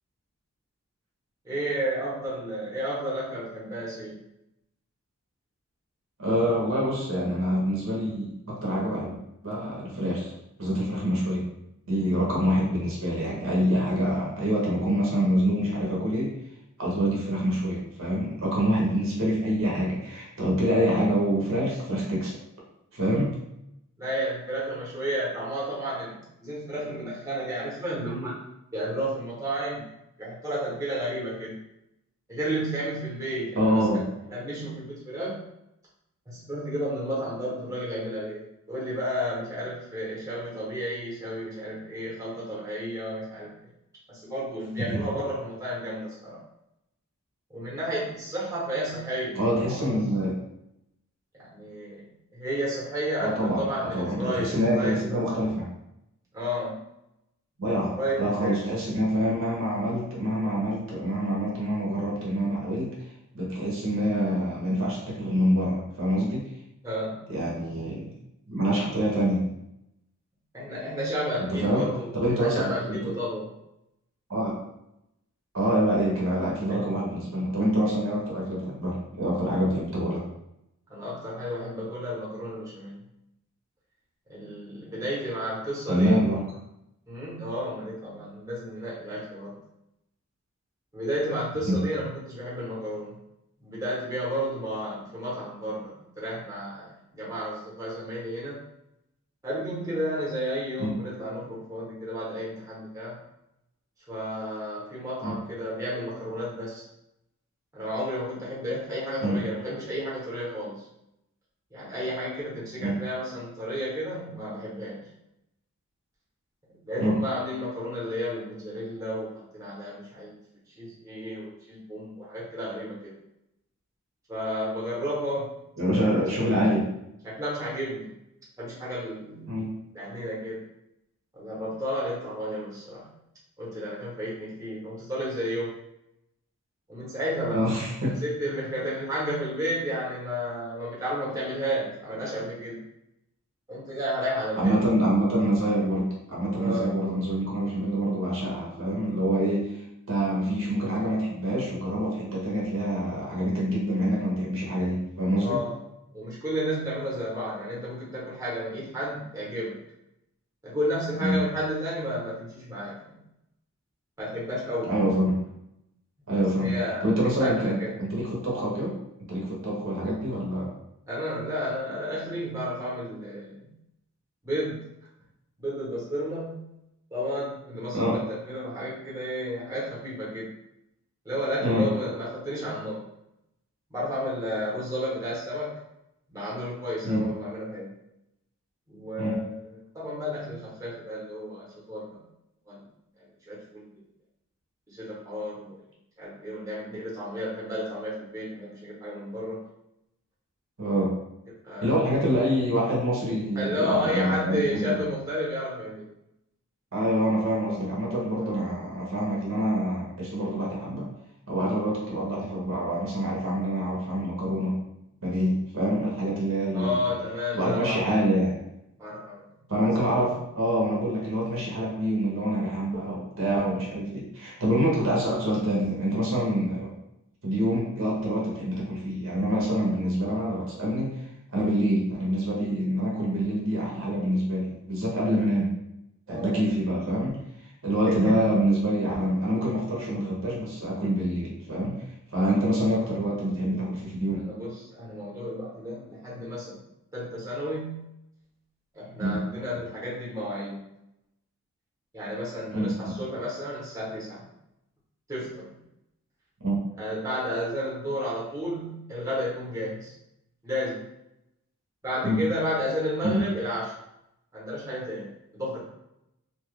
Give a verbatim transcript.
ايه افضل ايه افضل اكله بتحبها يا سيف؟ أه والله بص، يعني انا بالنسبه لي اكتر حاجه بحبها الفراخ، بالذات الفراخ المشويه. دي رقم واحد بالنسبه لي، يعني اي حاجه اي وقت ما اكون مثلا مزنوق مش عارف اكل ايه، على طول اجيب فراخ مشويه. فاهم؟ رقم واحد بالنسبه لي في اي حاجه. تحط لي اي حاجه وفراخ فراخ تكسب. فاهم؟ لا، هي الفراخ المشويه طعمها طبعا، زيت الفراخ المدخنه دي عارفها اللي هم بيعملوها في المطاعم، بيحطوا لها تتبيله غريبه كده، غير اللي بتتعمل في البيت. يعني اه. مثلا احنا بنشوي في البيت فراخ، بس تروح تجيبها من المطعم برضه الراجل هيعملها غير، تقول لي بقى مش عارف شوي طبيعي، شوي مش عارف ايه، خلطه طبيعيه مش عارف ايه. بس برضه اللي بيعملوها بره في المطاعم جامده الصراحه. ومن ناحيه الصحه فهي صحيه. اه تحس ان يعني هي صحية اه أكتر طبعا طبعا اه من طبعا وتحس الفرايد. ان هي الفرايد تحسها مختلفه. اه، ضايعه لا الفرايد خالص، تحس ان هي فاهم، مهما عملت مهما عملت مهما عملت ومهما جربت ومهما حاولت بتحس ان هي ما ينفعش تتاكل غير من بره. فاهم قصدي؟ آه. يعني ملهاش طريقة تانية. احنا احنا شعب انت أكيل فاهم؟ برضو، طب انت احنا شعب مثلا أكيل انت بطبعه. اه اه لا ايه كده، الاكل ده رقم واحد بالنسبة لنا. طب انت مثلا ايه اكتر اكلة بتحبها؟ ايه اكتر حاجة بتحب تاكلها؟ أنا أكتر حاجة بحب أكلها المكرونة البشاميل. ال- بدايتي مع القصة فنان دي. بقى. مم، اه أمال إيه، طبعا لازم ننقي الأكل برضه. بدايتي مع القصة دي أنا ما كنتش بحب المكرونة. بدأت بيها برضه مع في مطعم بره، كنت رايح مع جماعة أصدقاء زمايلي هنا، خارجين كده يعني زي أي يوم بنطلع نخرج فاضي كده بعد أي امتحان بتاع. ففي مطعم كده بيعمل مكرونات بس. انا عمري ما كنت احب اي حاجه طريه، ما بحبش اي حاجه طريه خالص. يعني اي حاجه كده تمسكها تلاقيها مثلا طريه كده ما بحبهاش. لقيتهم بقى عاملين مكرونه اللي هي بالموتزاريلا وحاطين عليها مش عارف تشيز ايه وتشيز بوم وحاجات كده غريبه كده. فبجربها. يا باشا شغل عالي. شكلها مش عاجبني، ما بحبش حاجه العنينه كده. فجربتها لقيت طعمها جامد الصراحه. قلت ده انا كان فايتني كتير، قمت طالب زيهم. ومن ساعتها بقى اه الست اللي كانت الحاجة في البيت يعني ما ما بتعرف، ما بتعملهاش، ما عملهاش قبل كده. قمت جاي رايح على عامة البيت. عامة أنا زيك برضه، عامة أنا زيك اه، برضه، بالنسبة لي المكرونة بشاميل برضه بعشقها. فاهم اللي هو إيه؟ أنت مفيش ممكن حاجة ما تحبهاش وتجربها في حتة تانية تلاقيها عجبتك جدا مع إنك ما بتحبش الحاجة دي. فاهم قصدي؟ اه. ومش كل الناس بتعملها زي بعض، يعني انت ممكن تاكل حاجة من ايد حد تعجبك، تاكل نفس الحاجة من حد تاني ما, ما تمشيش معاك يعني، ما تحبهاش قوي. أيوه فاهم. ايوه بس فاهم. هي طب انت هي مثلا انت اكلة كده. انت ليك في الطبخ او كده؟ انت ليك في الطبخ والحاجات دي ولا؟ انا لا، انا انا اخري بعرف اعمل آه، بيض بيض بالبسطرمة. طبعا اه. بمكرونات تقريبا وحاجات كده، ايه حاجات خفيفة كده، اللي هو الاكل اللي اه. هو ما ما يحطنيش على النار. بعرف اعمل آه، رز ابيض بتاع السمك، بعمله كويس أوي امم. برضه، بعمله حلو. امم. وطبعا بقى الاكل الخفاف بقى اللي هو فطار بقى، ولا نعمل شويه فول بال- بزيت الحار ومش عارف ايه، ونعمل نقلي طعميه. بحب اقلي طعميه في البيت، ما بحبش اجيب حاجه من بره. اه اللي هو تبقى الحاجات اللي اي واحد مصري اللي هو بيعرف اي يعملها. حد فاهم شاب انت؟ مغترب يعرف يعملها. ايوه انا فاهم قصدك. عامه برضه انا انا فاهمك، اللي انا عشت برضه لوحدي حبه، او اغلب الوقت كنت بقعد لوحدي، فببقى مثلا عارف اعمل، انا اعرف اعمل مكرونه بانيه. فاهم الحاجات اللي هي ال- اه تمام، تبقى انا تمشي بعرف حالي اعمل يعني. بعرف اعمل فانا ممكن بس. اعرف اه ما انا بقول لك اللي هو تمشي حالك بيهم، اللي هو انا جعان بقى وبتاع ومش عارف ايه. طب المهم كنت عايز اسالك سؤال تاني. انت مثلا في اليوم ايه اكتر وقت بتحب تاكل فيه؟ يعني انا مثلا بالنسبه لي، انا لو هتسالني، انا بالليل، انا بالنسبه لي ان انا اكل بالليل دي احلى حاجه بالنسبه لي، بالذات قبل ما انام. يعني ده اه. كيفي بقى. فاهم؟ الوقت ده بالنسبه لي عالمي. انا ممكن ما افطرش وما اتغداش بس اكل بالليل. فاهم؟ فانت مثلا ايه اكتر وقت بتحب تاكل فيه في اليوم؟ انا بص، انا موضوع الوقت ده لحد مثلا ثالثه ثانوي احنا مم. عندنا الحاجات دي بمواعيد. يعني مثلا مم. بنصحى الصبح مثلا الساعة تسعة تفطر. مم. آه، بعد أذان الظهر على طول الغداء يكون جاهز، لازم. بعد مم. كده بعد أذان المغرب العشاء، ما عندناش حاجة تاني إضافة.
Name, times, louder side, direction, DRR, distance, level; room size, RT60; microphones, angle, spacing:
voice 1, 1.4-4.2 24.0-28.4 28.7-29.9 30.2-31.6 32.3-33.9 34.3-35.4 36.3-43.5 44.1-46.4 47.5-49.4 49.7-50.2 51.3-52.0 52.3-55.4 56.3-56.8 57.7-58.5 66.8-67.3 70.5-73.5 76.7-76.9 80.9-83.0 84.3-86.2 87.1-89.6 90.9-93.1 93.6-98.6 99.4-103.2 104.1-106.8 107.7-110.8 111.7-115.1 116.8-120.4 120.8-123.1 124.3-125.5 127.2-128.1 128.6-129.5 129.9-130.6 131.3-133.1 133.6-135.7 136.9-137.6 138.2-142.8 143.7-144.8 146.6-146.9 155.4-155.7 156.1-159.8 160.6-163.2 164.2-164.9 166.4-168.0 171.1-173.7 174.4-174.9 175.6-176.7 177.1-180.5 181.2-183.0 183.9-185.7 186.3-187.9 188.9-192.2 192.7-192.8 193.5-193.8 194.9-195.8 196.2-199.6 201.6-202.0 203.5-206.1 208.4-208.6 216.7-218.3 219.0-219.4 220.1-220.3 236.3-236.6 238.1-238.5 242.4-242.6 244.4-246.8 247.1-248.1 248.9-250.8 252.1-254.5 255.3-255.7 257.0-260.1 260.6-261.0 262.0-263.9 264.5-265.8, equal, 15° right, -7 dB, 0.9 m, -32 dB
voice 2, 6.2-9.2 9.4-10.3 10.6-11.5 11.9-16.3 16.8-22.4 22.9-23.4 33.6-34.0 44.8-45.0 49.4-50.4 53.2-55.7 57.6-63.0 63.3-66.5 67.3-68.1 68.5-69.4 71.5-73.0 74.3-74.6 75.5-80.2 85.9-86.5 91.6-91.8 100.8-100.9 105.2-105.4 109.2-109.4 112.8-113.0 117.0-117.2 125.8-126.9 129.5-129.7 137.5-138.2 144.6-149.7 150.1-155.6 161.2-161.4 164.8-165.4 166.3-168.9 169.3-170.7 177.9-178.2 181.6-181.9 187.0-187.3 189.2-189.4 200.8-201.1 201.8-205.0 206.9-211.1 211.5-214.7 215.2-216.9 217.5-218.6 219.7-226.9 227.4-231.2 231.5-235.7 236.3-237.4 237.8-242.0 242.3-244.4 249.2-249.4 252.7-253.2 256.6-256.8 262.2-262.4 263.2-263.4, equal, 60° right, -3 dB, 0.8 m, -26 dB
2.8 x 2.3 x 3.2 m, 0.81 s
head